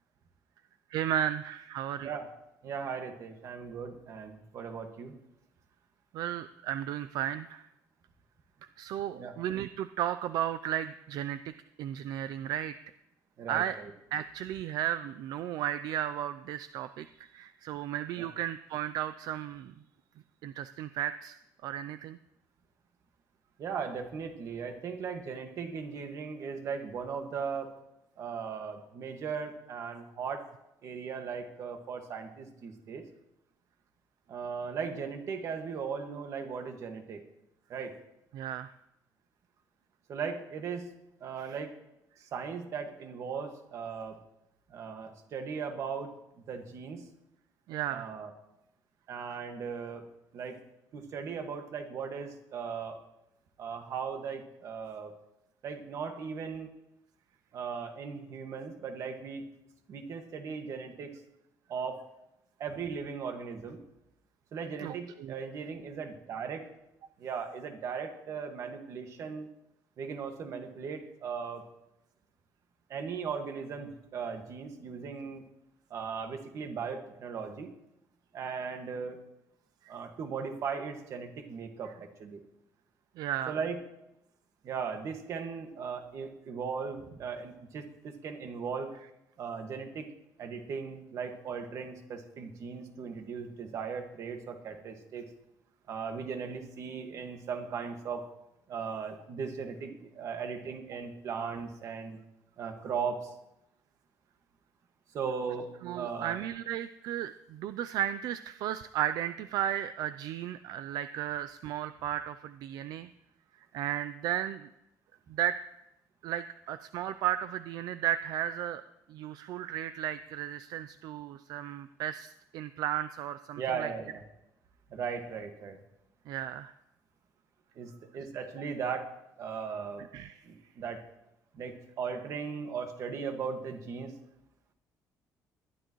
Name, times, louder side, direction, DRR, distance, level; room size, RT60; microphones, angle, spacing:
voice 1, 0.9-2.1 6.1-7.7 8.8-11.5 11.8-12.8 13.5-13.8 14.1-19.7 20.4-22.2 38.3-38.7 41.4-41.6 47.7-48.1 64.8-65.4 79.8-79.9 81.9-82.0 83.2-83.6 105.8-113.1 113.6-114.7 115.3-115.6 116.2-118.8 119.1-123.9 126.3-126.7 130.0-130.4, right 11 dB, 65° right, 12 dB, 0.4 m, -34 dB
voice 2, 2.0-2.3 2.6-5.1 9.1-9.4 13.4-13.9 18.2-18.3 23.6-27.7 28.2-30.4 30.8-33.0 34.3-37.2 37.7-37.9 40.1-40.9 41.2-41.7 42.2-44.2 44.7-46.1 46.5-47.1 47.9-48.3 49.1-50.1 50.3-50.6 50.9-53.0 53.6-55.1 55.6-56.7 57.5-59.4 59.9-61.1 61.7-62.0 62.6-63.8 64.5-66.6 67.2-69.5 70.0-71.7 72.9-75.4 75.9-77.7 78.3-79.2 79.9-82.4 83.5-83.8 84.6-88.9 89.4-90.1 90.4-95.2 95.9-98.3 98.7-102.2 102.6-103.3 105.1-105.7 106.0-106.3 123.6-124.2 124.9-125.8 127.8-129.0 129.4-130.0 130.4-131.0 131.5-134.1, right 6 dB, 45° right, 5 dB, 1.8 m, -37 dB
20.5 x 12.5 x 3.1 m, 0.87 s
cardioid pair, 165°, 7 cm